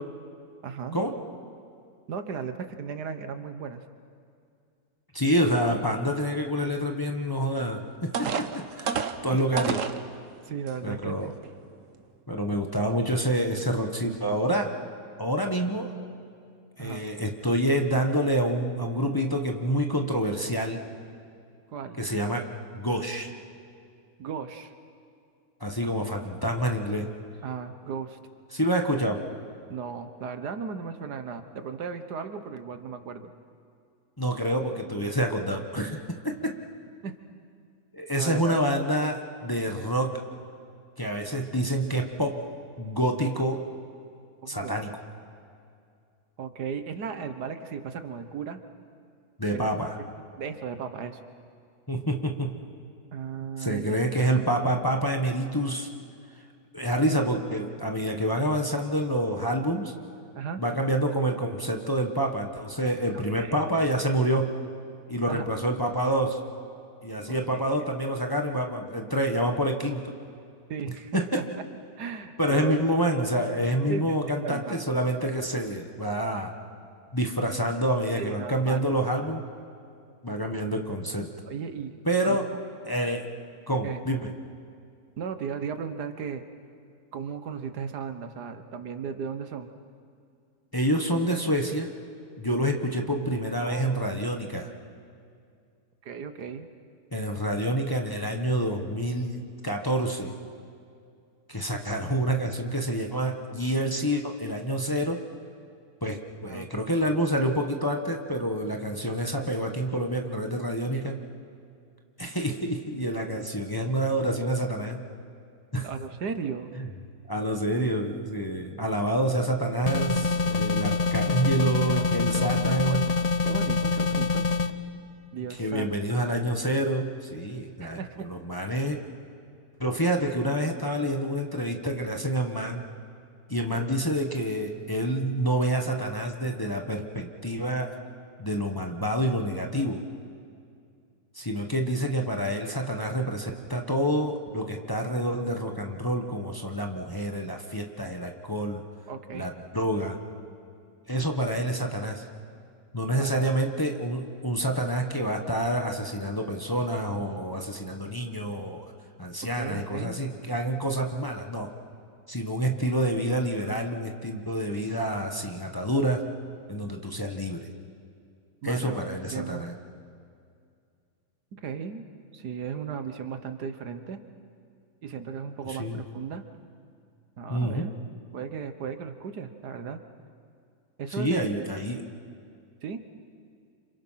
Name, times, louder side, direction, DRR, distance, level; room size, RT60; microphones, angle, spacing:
voice 1, 0.6-1.0 2.1-3.8 9.3-9.4 10.4-11.3 16.8-17.1 21.7-22.0 24.2-24.7 27.4-28.2 29.7-33.3 37.0-37.1 38.1-38.6 44.4-44.7 46.4-48.6 49.5-49.7 50.4-51.2 53.1-54.0 60.3-60.6 63.1-63.6 65.3-65.5 67.3-67.6 70.7-71.4 72.0-72.8 73.9-74.2 74.4-74.8 78.2-78.9 79.1-79.3 81.4-82.4 83.8-84.0 85.2-86.4 87.1-89.7 93.6-93.9 96.0-96.7 106.5-106.7 115.7-116.7 121.9-124.5 125.3-125.9 127.8-128.2 133.7-133.8 149.1-149.5 153.1-153.5 159.6-160.2 168.6-169.0 169.3-169.7 171.5-172.0 172.3-174.2 175.0-176.4 177.4-177.9 178.3-180.0 181.0-181.7 182.8-183.0, right 6 dB, 80° right, 9 dB, 1.7 m, -36 dB
voice 2, 5.1-9.8 10.8-11.3 12.3-14.7 15.2-15.9 16.8-20.8 22.0-23.3 25.6-27.1 28.5-29.2 34.2-36.5 37.9-40.2 41.0-42.4 42.8-43.6 44.4-44.9 49.4-50.0 51.9-52.6 53.6-55.9 56.7-59.9 60.6-64.5 65.1-66.4 67.0-70.1 71.1-71.4 72.4-76.5 77.1-79.4 80.2-81.3 82.0-82.4 82.8-83.2 83.7-84.3 90.7-91.9 92.4-94.7 97.1-100.3 101.5-105.2 106.0-111.2 112.2-115.0 115.7-115.9 116.8-116.9 117.3-123.1 125.6-129.0 129.8-132.8 133.5-137.9 138.4-140.0 141.3-148.8 149.3-150.2 151.1-152.2 152.9-158.9 159.2-161.7 162.3-166.3 166.7-167.7 168.6-169.7 175.6-176.0 177.5-177.9 181.1-182.1, right 1 dB, 15° left, 2 dB, 1.3 m, -27 dB
sound 1, 7.6-7.7 8.1-10.0 10.7-10.8 11.3-11.5, right 6 dB, 55° right, 1.3 m, -29 dB
sound 2, 119.8-124.7, left 4 dB, 35° left, 0.7 m, -25 dB
29.5 x 26.5 x 5.8 m, 2.4 s
omnidirectional pair, 1.7 m